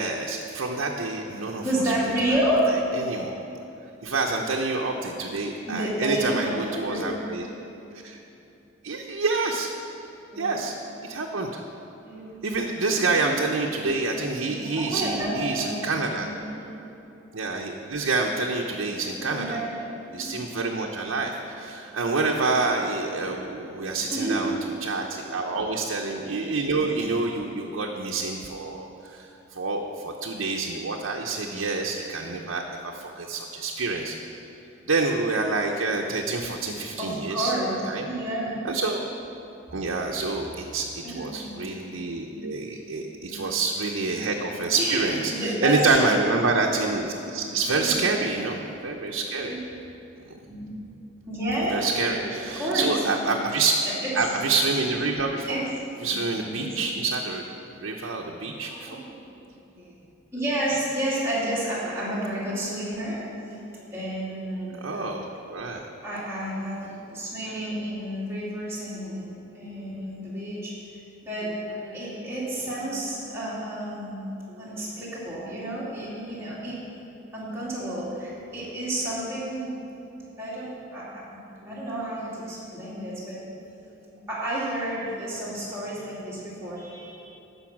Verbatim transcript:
Yes, from that day, none of Was us that spoke about real? that anymore. In fact, I'm telling you, up to today, I, Did anytime I go to they? WhatsApp, they, Y- yes, yes, it happened. Even this guy I'm telling you today, I think he, he is in he is in Canada. Yeah, he, this guy I'm telling you today is in Canada. He's still very much alive. And whenever he, uh, we are sitting down to chat, I always tell him, you, you know, you know, you, you got missing for for for two days in water. He said yes, he can never ever forget such experience. Then we were like uh, thirteen, fourteen, fifteen Of years at the course. time. And Yeah. so, yeah, so it's it was really a, a, it was really a heck of experience. Yeah, that's Anytime I remember that thing, it's, it's, it's very scary, you know, very very scary, very yeah, scary. of So I, I, have you course. s- have have you It's swim in the river before? Have you it's swim in the beach inside the river or the beach before? yes, yes. I just I'm, I'm a very good swimmer, and Oh, right. I I love swimming in rivers and and the beach, but it it sounds uh, um inexplicable. You know, it, you know, it uncountable. It is something I don't I, I I don't know how to explain this, but I, I heard uh, some stories like this before.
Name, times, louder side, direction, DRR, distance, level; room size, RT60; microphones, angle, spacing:
voice 1, 0.0-2.4 2.7-3.3 4.0-7.5 8.0-8.2 8.8-9.7 10.4-10.8 11.0-11.6 12.4-16.3 17.3-19.6 20.1-24.6 24.8-34.2 34.9-37.5 37.9-38.1 38.6-39.0 39.7-49.6 51.7-53.7 54.1-55.6 56.0-57.4 57.7-59.0 64.8-65.8, right 3 dB, 80° right, -1 dB, 0.7 m, -27 dB
voice 2, 1.5-2.8 4.0-4.2 5.2-5.3 5.7-7.5 10.3-10.6 12.0-12.4 12.9-16.8 19.2-20.3 21.0-21.1 23.1-23.3 23.7-24.5 25.4-25.5 37.0-38.6 39.7-39.9 41.0-41.7 42.3-43.4 44.1-45.8 47.7-48.1 49.1-49.6 50.5-50.7 51.3-52.0 52.3-53.5 53.9-54.6 55.5-55.6 56.0-56.8 58.7-59.2 59.7-59.8 60.3-65.1 66.0-70.8 71.2-76.8 77.3-81.2 81.6-87.3, right 1 dB, 15° right, -9 dB, 2.6 m, -31 dB
13.5 x 5.4 x 6.0 m, 2.8 s
head